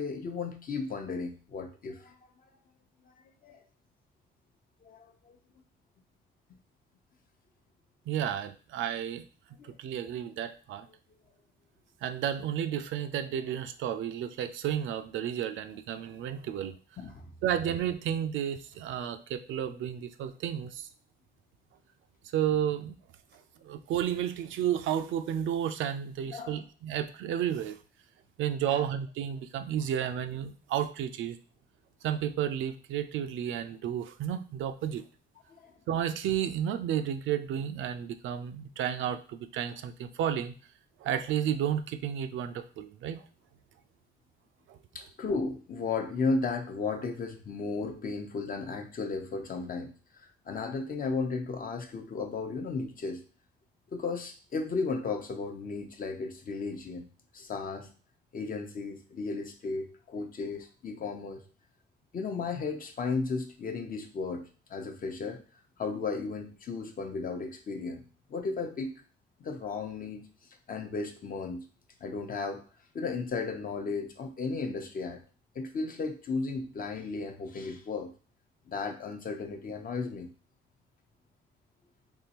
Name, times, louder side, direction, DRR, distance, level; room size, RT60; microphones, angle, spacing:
voice 1, 0.0-2.3 3.4-3.6 4.8-5.4 9.6-9.9 17.0-17.3 26.3-26.6 28.7-28.9 35.6-35.7 44.9-53.2 53.9-57.1 57.3-57.9 58.3-61.4 62.1-65.4 65.8-68.9 69.4-70.3 70.7-71.6 72.0-72.6 72.9-75.2 75.5-78.1 78.6-80.3, left 4 dB, 45° left, 4 dB, 0.7 m, -35 dB
voice 2, 8.1-9.2 9.8-10.9 12.0-16.7 17.4-20.9 22.3-22.9 23.6-27.8 28.4-31.4 32.0-35.0 35.9-40.5 41.0-43.2 44.7-44.8, right 9 dB, 75° right, 9 dB, 0.4 m, -32 dB
3.6 x 3.1 x 2.9 m, 0.37 s
cardioid pair, 90°, 20 cm